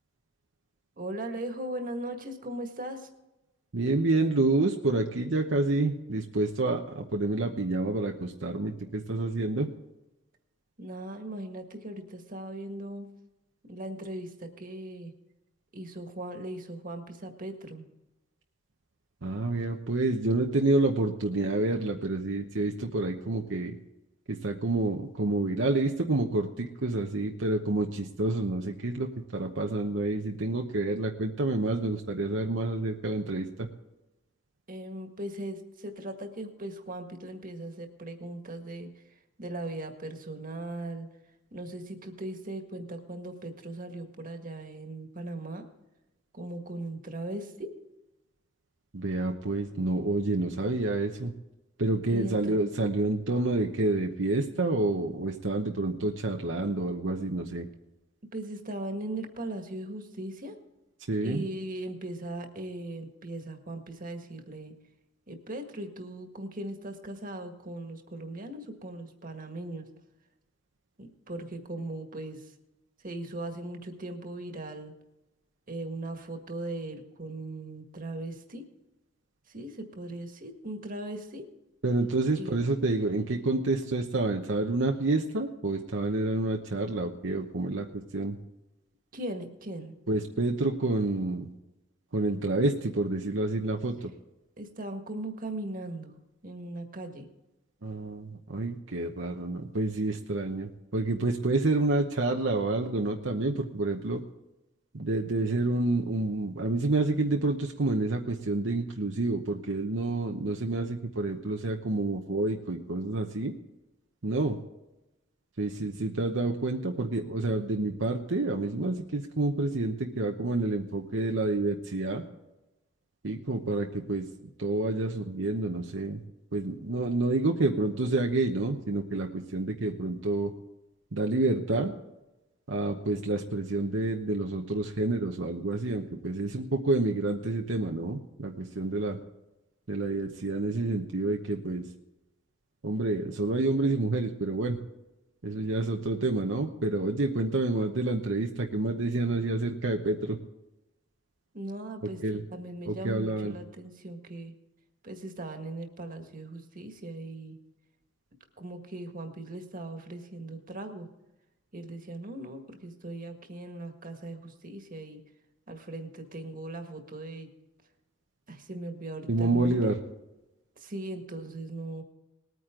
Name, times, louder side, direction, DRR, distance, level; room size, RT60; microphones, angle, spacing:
voice 1, 1.0-3.1 10.8-13.1 13.7-15.1 15.7-17.9 34.7-39.0 39.4-41.1 41.5-45.7 46.3-47.7 52.1-52.6 58.3-60.5 61.2-64.7 65.3-69.9 71.0-72.5 73.0-74.9 75.7-78.7 79.5-81.5 82.3-82.6 89.1-89.9 94.6-96.2 96.4-97.3 151.5-152.2 152.5-154.5 155.0-157.6 158.6-161.1 161.7-165.2 165.7-167.5 168.5-169.9 170.8-172.0, right 1 dB, 45° right, 5 dB, 1.8 m, -39 dB
voice 2, 3.7-9.7 19.2-23.8 24.3-33.7 48.9-51.3 51.8-57.7 61.1-61.4 81.8-88.4 90.1-91.5 92.1-94.1 97.8-104.2 104.9-113.5 114.2-114.6 115.6-122.2 123.2-124.2 124.6-126.2 126.5-130.5 131.1-131.9 132.7-139.2 139.9-141.9 142.8-144.8 145.4-150.4 152.2-152.4 152.9-153.5 169.3-170.0, right 2 dB, 70° right, 2 dB, 1.0 m, -28 dB
20.0 x 9.4 x 3.8 m, 0.97 s
head